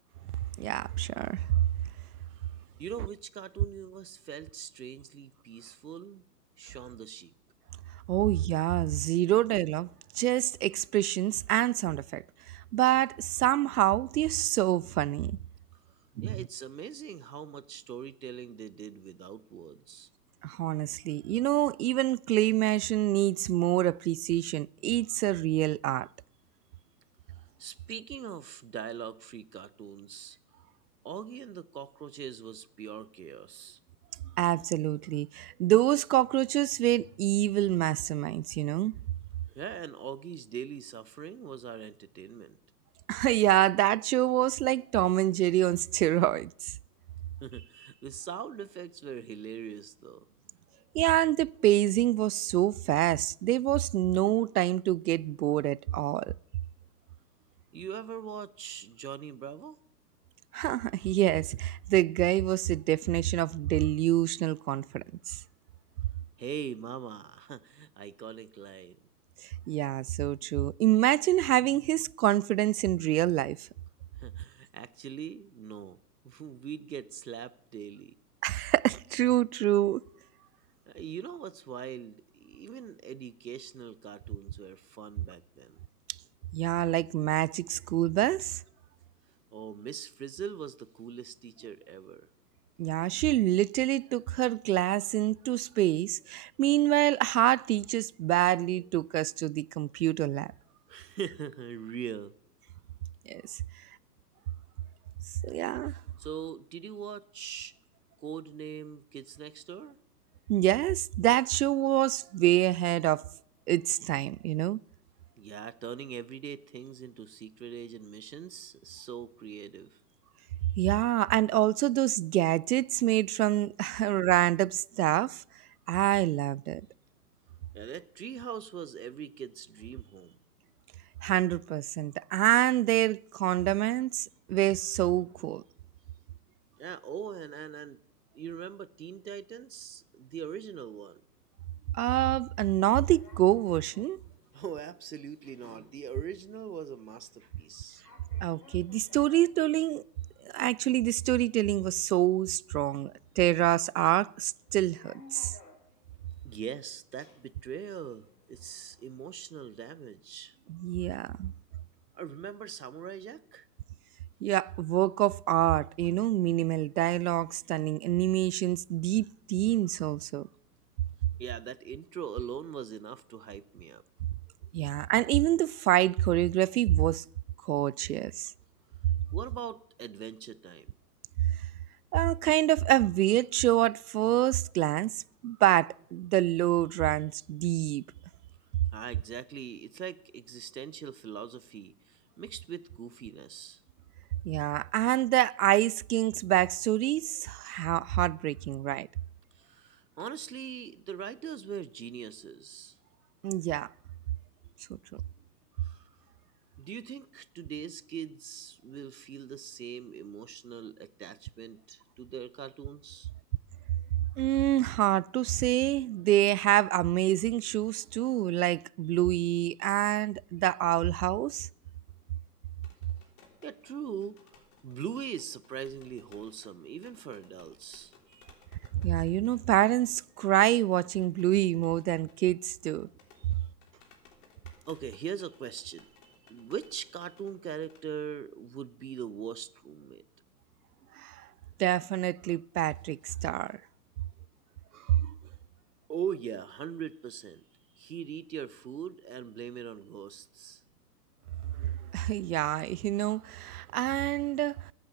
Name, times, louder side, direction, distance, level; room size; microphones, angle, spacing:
voice 1, 0.6-1.7 8.1-9.9 10.1-12.2 12.5-15.4 16.2-16.4 20.4-26.1 34.4-38.9 43.1-46.8 50.9-56.3 60.5-65.4 69.4-73.7 78.4-80.0 86.5-88.6 92.8-100.5 103.3-103.6 105.4-106.0 110.5-113.3 113.7-114.8 120.8-125.4 125.9-126.8 131.2-135.6 141.9-144.2 148.4-150.0 150.5-155.5 160.7-161.5 164.4-170.5 174.7-177.2 177.6-178.5 182.1-185.1 185.4-188.0 194.4-199.1 203.4-203.9 204.9-205.2 214.4-221.7 228.9-233.1 241.2-241.5 241.8-243.8 245.1-245.3 251.8-254.9, right 14 dB, 65° right, 0.5 m, -26 dB
voice 2, 2.8-6.2 6.6-7.3 16.2-20.1 27.6-30.4 31.0-33.8 39.5-42.6 47.4-50.3 57.7-59.8 66.4-69.0 74.2-76.0 76.2-78.2 80.9-85.8 89.5-92.3 100.9-102.3 106.2-107.7 108.2-110.0 115.4-120.0 127.7-130.4 136.8-138.0 138.3-141.2 144.5-148.0 156.4-160.5 162.1-163.7 171.4-174.0 179.3-180.9 188.9-193.8 199.6-203.0 205.8-206.1 206.8-213.3 223.6-224.4 224.8-228.5 233.4-233.5 233.9-234.0 234.9-240.2 246.1-247.6 248.0-250.8, right 8 dB, 90° right, 0.9 m, -41 dB
sound 1, 142.6-160.1, left 3 dB, 80° left, 4.5 m, -61 dB
sound 2, 222.7-238.1, left 5 dB, 40° left, 3.6 m, -61 dB
20.5 x 8.6 x 6.9 m
hypercardioid pair, 130°, 48 cm